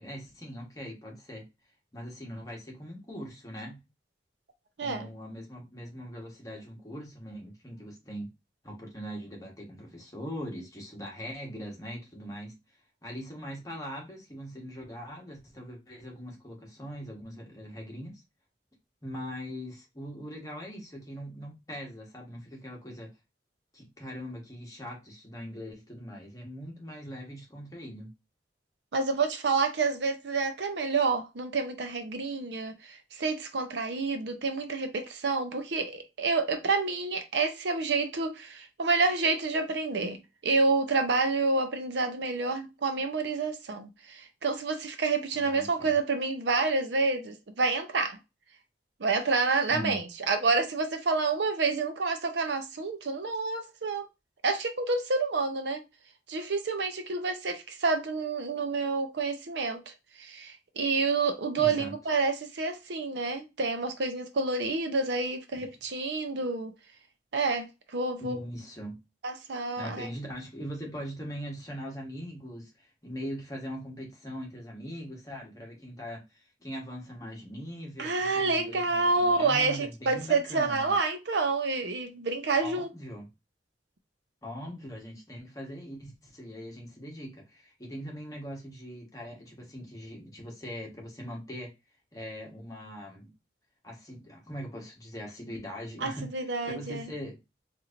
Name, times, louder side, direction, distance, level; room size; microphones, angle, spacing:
voice 1, 0.0-1.4 1.9-3.9 4.8-8.3 8.6-12.6 13.0-18.2 19.0-23.1 23.7-28.1 45.3-45.9 49.7-50.0 61.6-61.9 65.5-65.7 68.2-69.0 69.7-80.9 82.6-83.3 84.4-91.7 92.1-93.3 93.8-97.4, equal, 20° left, 1.2 m, -41 dB
voice 2, 28.9-48.2 49.0-54.1 54.4-55.8 56.3-59.9 60.2-66.7 67.3-68.4 69.2-70.1 78.0-82.9 96.0-97.1, right 4 dB, 75° right, 0.6 m, -28 dB
4.4 x 2.6 x 2.5 m
head